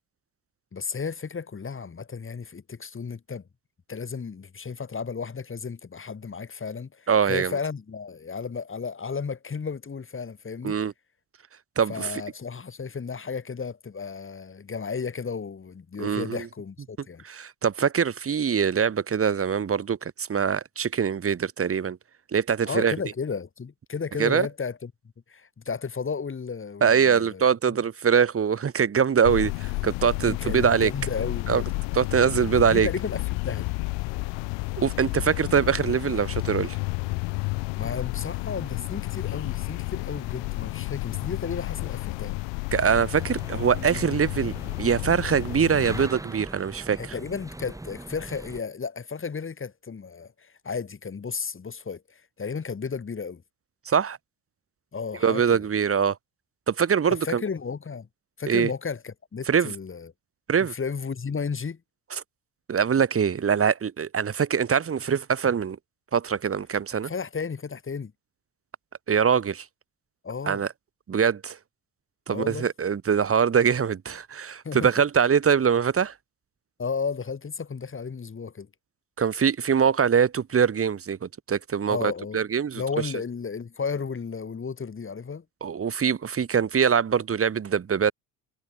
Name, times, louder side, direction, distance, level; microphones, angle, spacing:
voice 1, 0.7-3.4 3.9-10.8 11.9-17.2 22.7-24.9 25.3-27.5 30.2-31.8 32.7-33.8 37.7-42.4 46.9-53.4 54.9-55.7 57.1-58.1 58.4-60.1 60.6-61.8 67.0-68.1 70.2-70.6 72.3-72.7 74.6-74.9 76.8-78.7 81.9-82.4 82.7-85.4, left 5 dB, 30° left, 2.7 m, -33 dB
voice 2, 7.1-7.5 10.6-10.9 11.8-12.2 16.0-16.4 17.2-22.0 22.3-22.9 24.2-24.5 26.8-30.9 31.5-31.6 31.9-32.9 34.8-36.8 42.7-47.0 53.9-54.2 55.2-56.2 56.7-57.4 58.5-58.7 59.5-59.7 60.5-60.7 62.7-65.8 66.1-67.1 69.1-69.6 70.5-70.7 71.1-71.6 72.3-76.1 79.2-82.8 85.6-88.1, right 7 dB, 30° right, 1.5 m, -23 dB
sound 1, 29.2-46.1, left 27 dB, 80° left, 1.5 m, -31 dB
sound 2, 43.1-48.6, right 1 dB, 5° right, 3.7 m, -41 dB
supercardioid pair, 85°, 43 cm